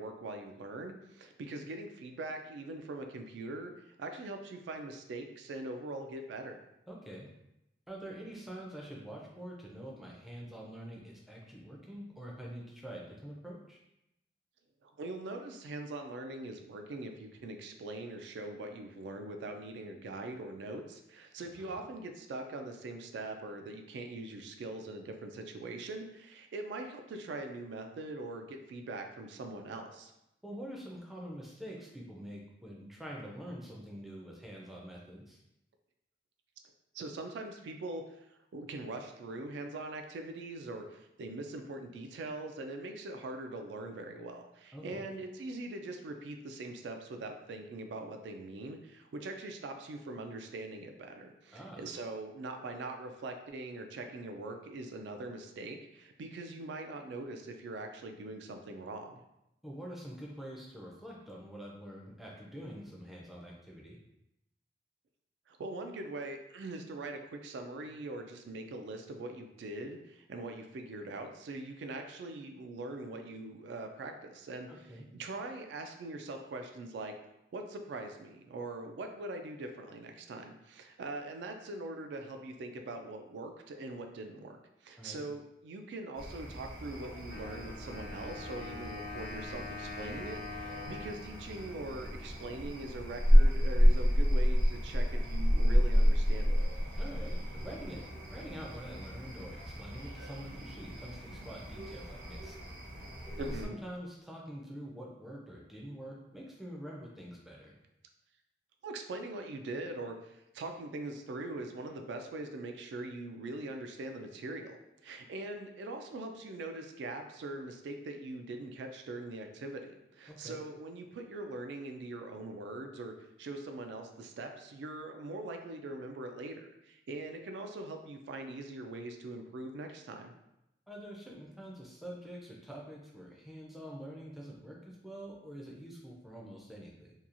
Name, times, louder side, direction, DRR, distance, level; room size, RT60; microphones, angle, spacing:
voice 1, 0.0-6.6 14.8-30.1 36.9-59.2 65.5-74.7 75.1-77.1 77.5-96.6 103.0-103.8 108.8-130.3, right 2 dB, 80° right, 5 dB, 0.3 m, -42 dB
voice 2, 6.9-7.3 7.9-13.8 21.4-21.8 30.4-35.4 44.7-45.0 51.5-51.9 59.6-64.0 74.7-75.1 85.0-85.2 97.0-102.6 103.4-107.7 120.3-120.6 130.9-137.1, equal, ahead, -3 dB, 0.4 m, -46 dB
sound 1, 86.1-103.7, equal, 55° right, 0.7 m, -30 dB
Wind instrument woodwind instrument, 87.3-92.9, left 3 dB, 65° left, 0.8 m, -45 dB
2.9 x 2.3 x 2.5 m, 0.86 s
head